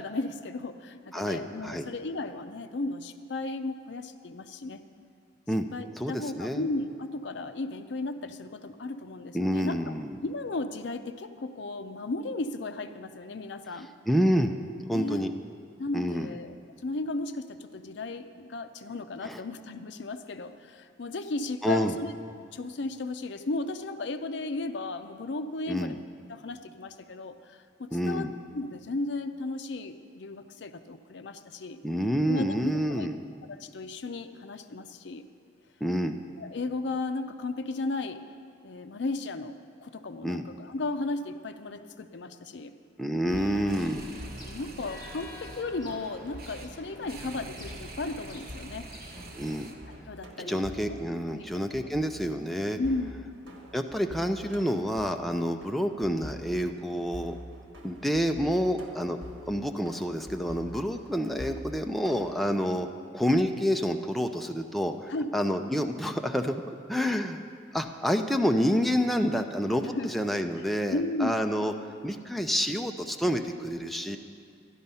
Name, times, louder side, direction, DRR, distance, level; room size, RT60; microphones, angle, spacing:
voice 1, 0.0-4.8 5.7-9.9 10.2-13.9 14.9-15.2 15.8-16.5 16.8-22.1 22.5-26.0 26.3-28.3 28.5-31.8 32.3-33.1 33.5-35.3 36.4-38.2 38.6-42.7 44.4-48.9 50.1-50.6 51.3-51.4 52.8-53.1 65.1-65.3 69.8-70.1 70.9-71.4, left 2 dB, 70° left, 10 dB, 0.6 m, -35 dB
voice 2, 1.1-1.9 5.5-5.7 6.0-6.7 9.3-10.1 14.0-14.5 14.9-15.3 15.9-16.4 19.2-19.4 21.6-22.0 25.7-26.0 27.9-28.3 31.8-33.2 35.8-36.1 40.2-40.4 43.0-44.1 49.4-49.7 50.4-52.8 53.7-57.4 57.8-59.2 59.5-62.9 63.1-67.4 67.7-71.7 72.0-74.2, equal, ahead, 4 dB, 0.4 m, -28 dB
Church bell, 43.3-49.3, left 2 dB, 25° left, 2.1 m, -50 dB
sound 1, 43.3-62.4, equal, 85° right, 1.5 m, -47 dB
sound 2, 43.6-50.0, right 2 dB, 55° right, 1.0 m, -46 dB
12.0 x 11.5 x 5.5 m, 2.2 s
head